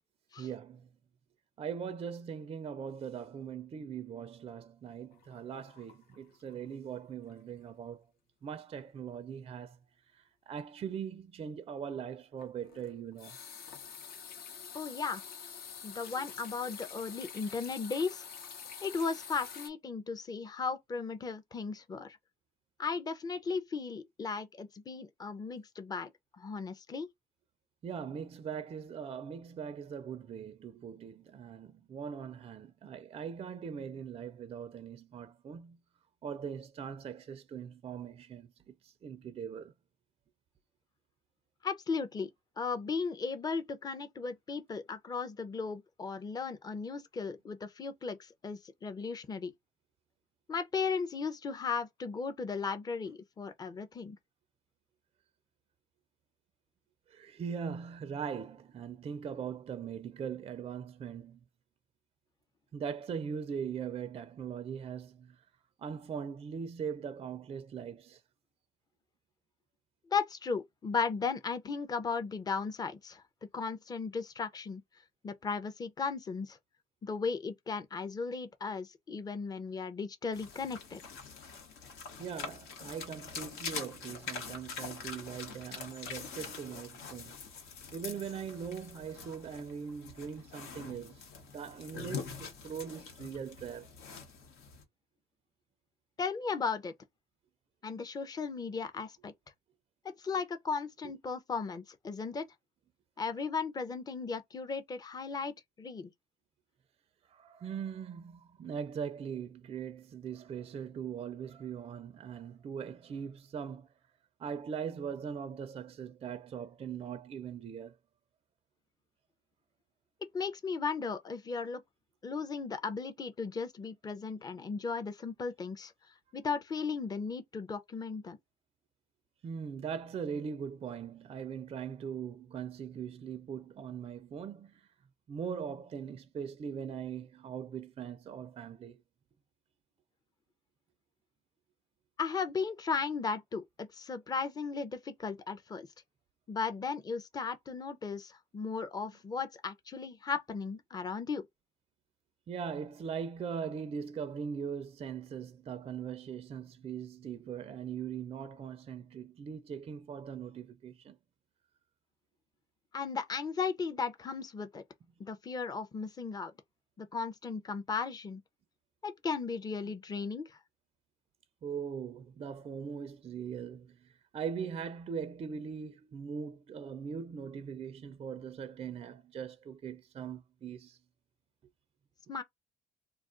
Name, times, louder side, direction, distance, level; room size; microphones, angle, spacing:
voice 1, 0.4-0.9 1.6-8.1 8.4-9.8 10.1-13.4 27.8-35.8 36.2-39.7 57.1-61.4 62.7-65.4 65.8-68.2 82.2-87.3 87.9-91.2 91.5-93.9 107.3-113.9 114.4-117.9 129.4-134.7 135.3-139.0 152.5-161.2 171.6-181.0, right 7 dB, 35° right, 0.4 m, -41 dB
sound 1, 5.1-6.7 7.0-7.3 7.7-7.8 12.4-19.7, left 7 dB, 65° left, 0.8 m, -47 dB
voice 2, 14.7-15.2 15.8-18.3 18.8-22.2 22.8-26.1 26.4-27.1 41.6-42.3 42.6-49.5 50.5-54.2 70.1-73.2 73.5-74.8 75.2-76.6 77.0-81.0 96.2-96.9 97.8-99.3 100.0-102.5 103.2-105.5 105.8-106.1 120.3-121.8 122.2-125.9 126.3-128.4 142.2-145.9 146.5-151.5 162.9-164.8 165.2-166.5 167.0-168.4 169.0-170.6 182.3-182.4, left 5 dB, 25° left, 0.5 m, -36 dB
sound 2, 80.3-94.8, left 5 dB, 90° left, 1.1 m, -44 dB
2.4 x 2.3 x 3.6 m
cardioid pair, 110°, 17 cm